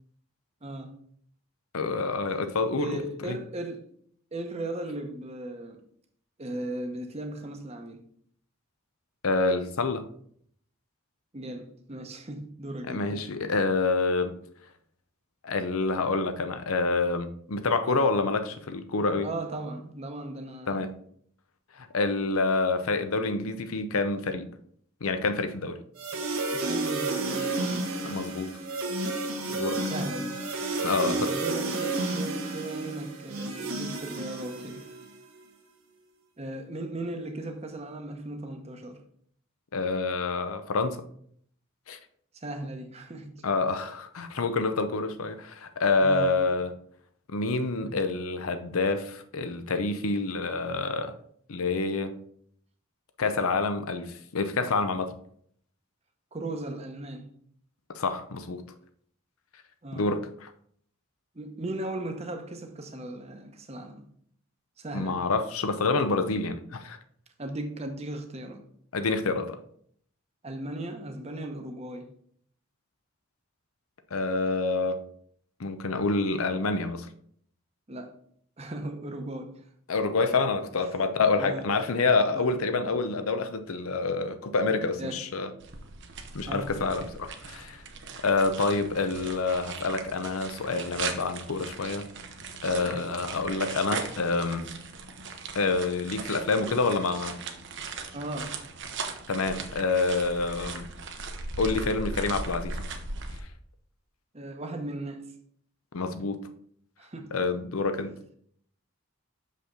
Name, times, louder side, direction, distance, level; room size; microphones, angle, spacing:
voice 1, 0.6-0.9 2.8-3.8 4.3-5.8 6.4-8.0 11.3-13.2 19.2-20.8 26.5-27.9 29.9-30.4 31.2-34.8 36.4-39.0 42.3-43.4 46.0-46.4 56.3-57.3 59.8-60.1 61.3-64.0 64.8-65.2 67.4-68.6 70.4-72.1 77.9-78.2 78.6-79.6 81.4-81.7 82.3-82.6 85.0-85.2 86.5-86.7 98.1-98.6 104.3-105.3 107.0-107.3, right 1 dB, 30° right, 0.9 m, -37 dB
voice 2, 1.7-3.4 9.2-10.1 12.9-14.4 15.4-19.3 20.7-20.9 21.8-24.5 25.0-25.8 28.0-28.6 29.5-29.8 30.8-31.3 39.7-41.0 41.9-42.0 43.4-46.7 47.3-51.1 51.5-52.1 53.2-55.1 57.9-58.6 59.9-60.5 64.9-67.0 68.9-69.6 74.1-75.0 75.6-77.1 79.9-85.5 86.3-87.8 88.2-92.0 92.6-94.7 95.5-97.3 99.3-100.9 101.6-102.8 105.9-106.5 107.3-108.1, left 3 dB, 85° left, 0.7 m, -27 dB
sound 1, 26.0-35.1, right 2 dB, 90° right, 1.5 m, -31 dB
sound 2, 85.6-103.4, right 4 dB, 55° right, 0.8 m, -38 dB
6.6 x 5.5 x 3.7 m
head